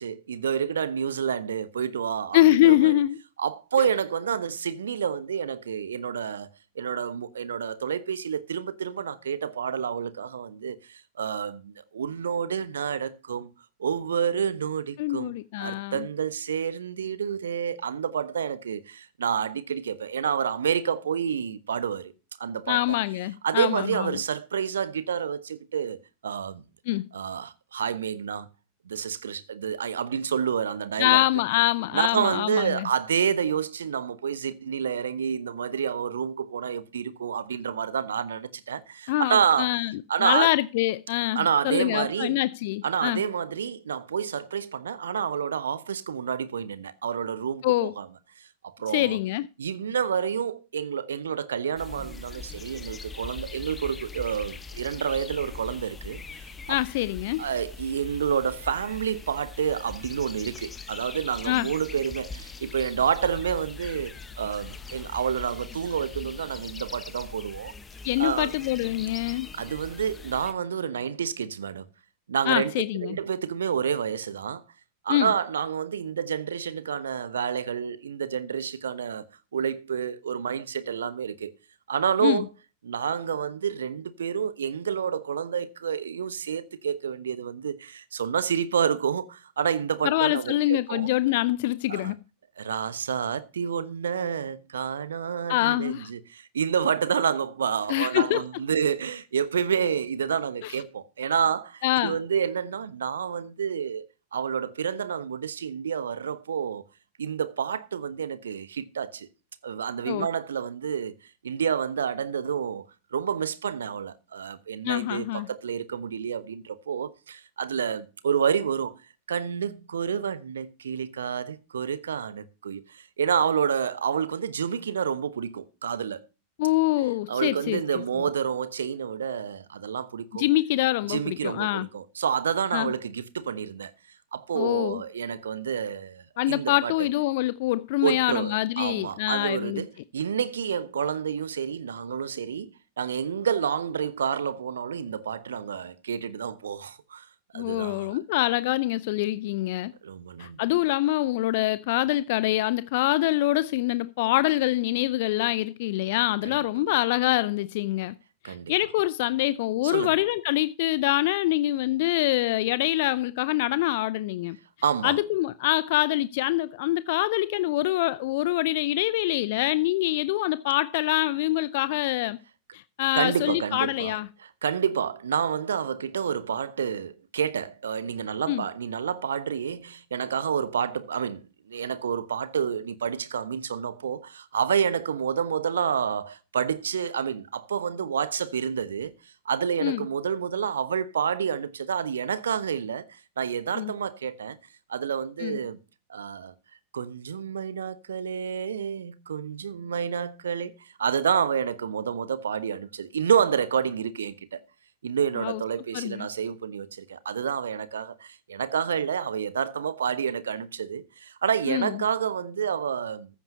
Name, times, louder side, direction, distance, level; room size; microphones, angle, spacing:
voice 1, 0.0-2.9 3.4-6.5 6.7-13.5 13.8-15.3 15.6-22.1 22.4-23.0 23.4-26.6 27.1-28.5 28.8-31.2 31.9-39.7 40.1-40.5 41.3-42.4 42.8-48.1 48.4-49.2 49.6-56.2 56.7-56.8 57.4-67.7 68.2-68.5 69.5-71.9 72.3-74.6 75.0-79.3 79.5-81.5 81.9-82.5 82.8-91.1 91.9-92.1 92.6-104.1 104.3-106.8 107.2-109.3 109.6-111.1 111.4-119.0 119.3-126.2 127.3-130.4 131.1-133.9 134.3-137.1 138.0-147.3 147.5-148.2 150.0-150.6 156.4-156.6 158.4-158.7 159.8-160.2 164.8-165.2 173.1-174.2 174.4-194.6 194.9-195.8 196.1-196.5 196.9-204.6 205.0-213.3, right 7 dB, 65° right, 1.0 m, -29 dB
voice 2, 2.3-3.2 15.0-16.0 22.7-24.2 26.9-27.1 31.0-32.9 39.1-39.9 40.2-43.2 47.6-47.9 48.9-49.5 56.7-57.4 61.5-61.7 68.0-69.5 72.5-73.2 75.1-75.3 82.2-82.4 90.0-92.2 95.5-96.1 97.9-98.4 100.6-100.8 101.8-102.2 110.1-110.3 114.8-115.5 126.6-127.8 130.3-131.9 132.7-132.9 134.5-135.0 136.4-139.8 147.5-149.9 150.4-158.1 158.4-164.6 165.0-172.4 172.7-174.3 178.5-178.6 189.8-190.1 193.8-193.9 195.4-195.6 205.4-205.6 205.9-206.3 211.7-211.9, left 16 dB, 50° left, 0.5 m, -25 dB
sound 1, 51.8-70.5, left 4 dB, 15° left, 1.1 m, -42 dB
14.5 x 13.0 x 2.7 m
figure-of-eight pair, 90°, 0 cm